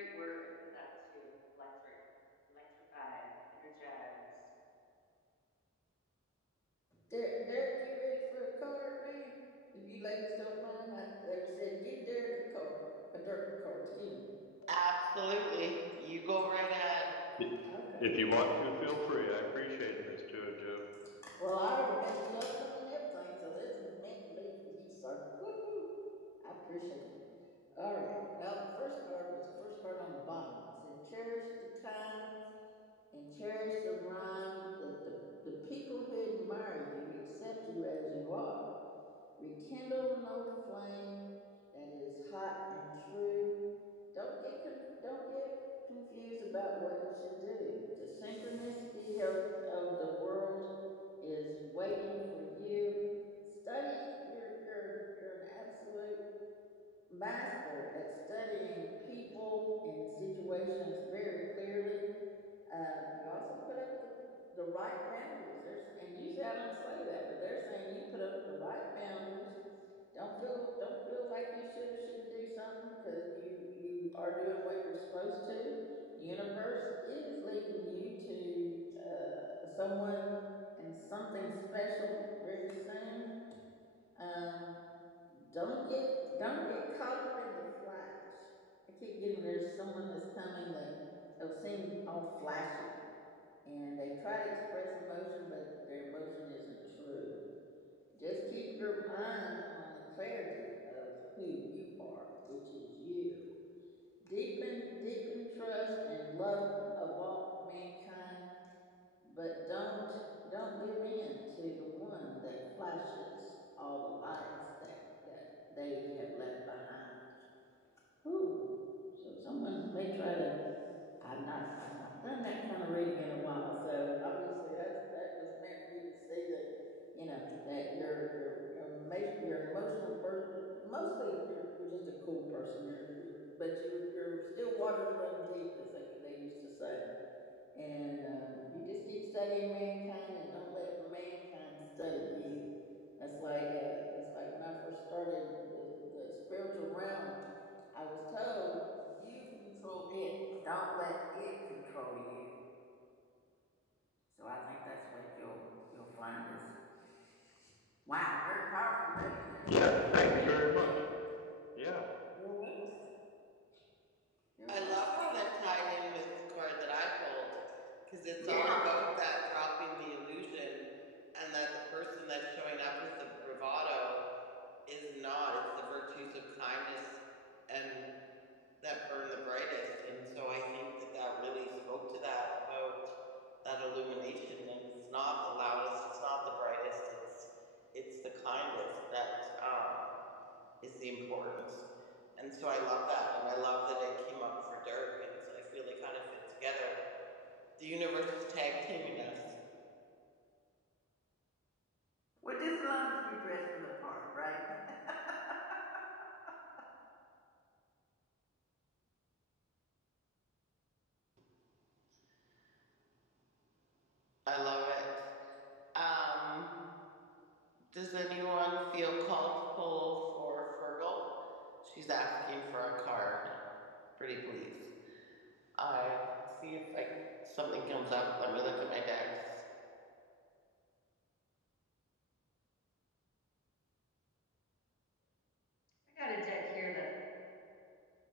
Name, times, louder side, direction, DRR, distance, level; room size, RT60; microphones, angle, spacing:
voice 1, 0.0-2.0 2.5-4.3 236.1-237.1, left 1 dB, 45° left, -3 dB, 1.4 m, -45 dB
voice 2, 7.1-9.3 9.7-12.8 13.1-14.2 17.7-18.0 21.4-25.8 26.4-27.1 27.7-31.5 31.8-32.3 33.1-35.2 35.4-38.6 39.4-41.2 41.7-43.5 44.1-45.5 45.9-50.7 51.2-53.0 53.6-56.2 57.1-62.0 62.7-64.2 64.5-69.5 70.1-75.7 76.2-80.3 80.8-83.3 84.2-84.8 85.3-88.2 89.0-90.9 91.4-92.9 93.6-97.3 98.1-101.1 101.4-103.4 104.2-106.7 107.0-108.4 109.2-115.0 115.2-115.4 115.7-117.1 118.2-118.5 119.2-120.5 121.2-126.6 127.1-137.0 137.7-142.6 143.2-147.3 147.9-152.5 154.4-155.6 155.9-156.6 157.2-157.3 157.6-157.7 158.1-159.9 160.3-160.5 162.4-163.0 164.6-164.9 168.4-168.8 202.4-204.6 204.9-206.5, equal, 15° left, -6 dB, 1.7 m, -42 dB
voice 3, 14.7-17.2 164.7-167.6 168.1-170.8 171.3-174.3 174.9-177.1 177.7-178.0 178.8-183.0 183.6-187.2 187.9-190.0 190.8-191.8 192.4-197.0 197.8-199.4 214.5-215.6 215.9-216.7 217.9-221.3 221.8-223.5 224.2-224.8 225.1-225.4 225.8-227.1 227.5-229.5, right 2 dB, 35° right, 0 dB, 0.8 m, -38 dB
voice 4, 18.0-20.8 159.7-161.1 161.8-162.0, left 2 dB, 85° left, 4 dB, 0.6 m, -33 dB
9.9 x 6.5 x 3.4 m, 2.5 s
head